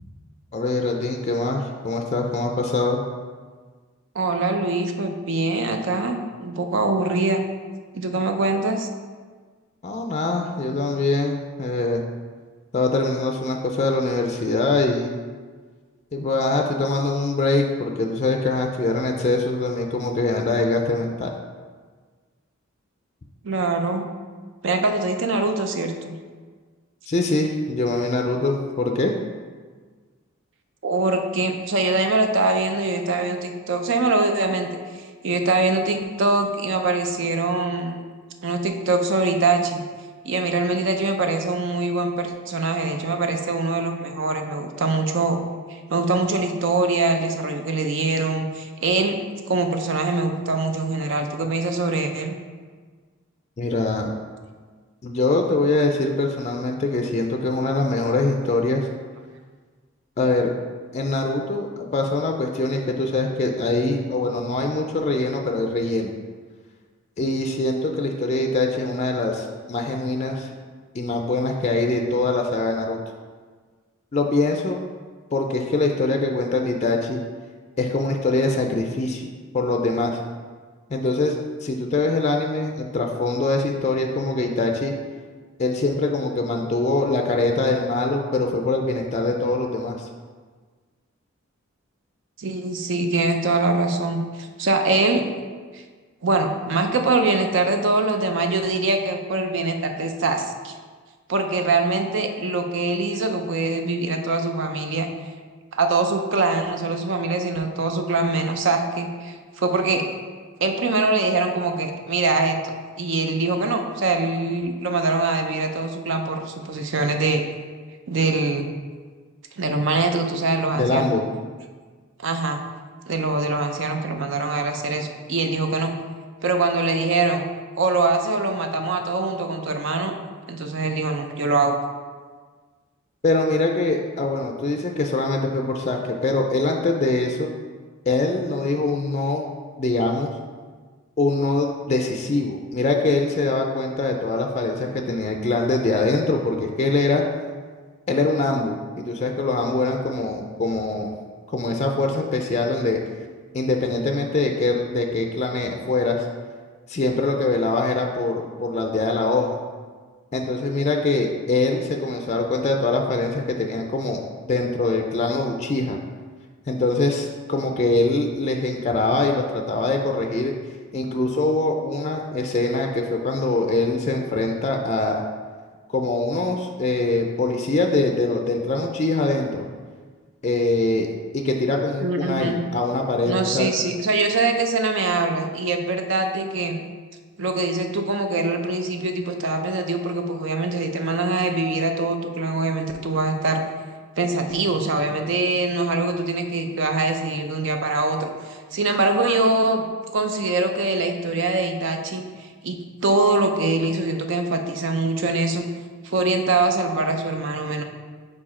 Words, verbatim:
Hola Geraldine, ¿qué más? ¿Cómo estás? ¿Cómo has pasado? Hola Luis, pues bien, acá un poco aburrida. ¿Y tú qué me cuentas? No, nada, yo también. eh, estaba terminando de hacer unas cosas de la universidad y, y pues ajá, estoy tomando un break porque tú sabes que ajá, estudiar en exceso también como que genera desgaste mental. Claro. Ven acá, tú te diste Naruto, ¿cierto? Sí, sí, yo me vi Naruto. ¿Por qué? Porque, o sea, yo también me lo estaba viendo, yo estaba viendo TikTok, o sea, yo me lo vi obviamente. Y yo estaba viendo TikTok y me aparecieron unos TikToks sobre Itachi. Y a mí realmente Itachi me parece un muy buen personaje, de hecho me parece uno de los mejores, me gusta mucho, me gusta mucho la historia, el desarrollo que le dieron. Él como personaje me gusta mucho en general. ¿Tú qué piensas sobre él? Mira, yo te voy a decir personalmente que siento que es una de las mejores historias. A ver, en Naruto pasa una cuestión y es que tú sabes que ahí, o bueno, no hay mucho relleno, pero hay relleno. Y siento que la historia de Itachi es una de las más genuinas y más buenas que hay de toda la saga de Naruto. Lo pienso porque es que la historia que cuenta de Itachi es como una historia de sacrificio por los demás. Entonces, si tú te ves el anime, el trasfondo de esa historia es como que Itachi, él siempre como que mantuvo la careta del malo, pero fue por el bienestar de todos los demás. Sí, sí, tienes toda la razón. O sea, él, bueno, más que por el bienestar de todos los demás, yo diría que es por el bienestar de Sasuke. Porque realmente lo que él hizo, que fue vivir a toda su familia, a todo su clan, no solo su familia, sino todo su clan menos Sasuke, fue porque él primero le dijeron como que, mira haz esto, y él dijo que no. O sea, él lo mandaron a vivir a todo su clan por sus posiciones de, del, de los manes, tú sabes, los Del ancianos. Ambo. Ajá, de, lo, de los ancianos que lo mandaron a él a hacer eso. Y él dijo que no. Pero cuando le dijeron, o lo haces o los matamos a todos junto con tu hermano, entonces él dijo, no, yo lo hago. Pero mira que, ah, bueno, tú dices que solamente fue por Sasuke, pero él antes de eso, él no dijo un no, digamos, un no decisivo. Mira que él se daba cuenta de todas las falencias que tenía el clan desde adentro, porque es que él era, él era un Ambu, y tú sabes que los Ambu eran como, como, como esa fuerza especial donde, independientemente de qué, de qué clan e- fueras, siempre lo que velabas era por, por la aldea de la hoja. Entonces mira que él se comenzó a dar cuenta de todas las falencias que tenían como dentro del clan Uchiha. Entonces como que él les encaraba y los trataba de corregir. Incluso hubo una escena que fue cuando él se enfrenta a como unos eh, policías de, de los- del clan Uchiha adentro, eh, y que tira como un kunai Ujú. a una pared. No, O sí, sea, sí. O sea, yo sé de qué escena me hablas. Y es verdad de que lo que dices tú como que él al principio tipo estaba pensativo porque pues obviamente si te mandan a vivir a todo tu clan, obviamente tú vas a estar pensativo. O sea, obviamente no es algo que tú tienes que, que vas a decidir de un día para otro. Sin embargo, yo considero que la historia de Itachi y todo lo que él hizo, siento que enfatiza mucho en eso, fue orientado a salvar a su hermano menor.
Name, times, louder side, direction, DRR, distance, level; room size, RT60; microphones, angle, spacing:
voice 1, 0.5-3.0 9.8-12.0 12.7-15.1 16.1-21.3 27.1-29.1 53.6-54.1 55.0-58.9 60.2-60.5 60.9-66.1 67.2-70.5 70.9-73.0 74.1-74.8 75.3-77.2 77.8-80.2 80.9-84.9 85.6-90.1 120.8-121.2 133.2-137.5 138.1-139.4 139.8-140.3 141.2-147.2 148.1-151.2 151.5-153.0 153.5-156.2 156.9-159.6 160.3-166.0 166.7-170.5 170.9-175.2 175.9-179.7 180.4-181.1 181.3-183.7, left 2 dB, 30° left, 3 dB, 0.4 m, -23 dB
voice 2, 4.1-7.4 7.9-8.9 23.4-24.1 24.6-26.1 30.8-34.7 35.2-38.0 38.4-39.8 40.2-45.4 45.7-49.2 49.5-52.3 92.4-95.2 95.7-95.8 96.2-100.7 101.3-105.1 105.7-110.0 110.6-117.4 118.1-118.7 119.6-121.1 122.2-122.6 123.1-125.9 126.4-127.4 127.8-130.1 130.5-131.8 182.0-182.6 183.2-186.8 187.4-193.6 194.2-199.8 200.1-202.8 203.0-205.6 206.0-207.8, right 3 dB, 60° right, 5 dB, 0.5 m, -23 dB
4.8 x 4.7 x 4.2 m, 1.5 s
head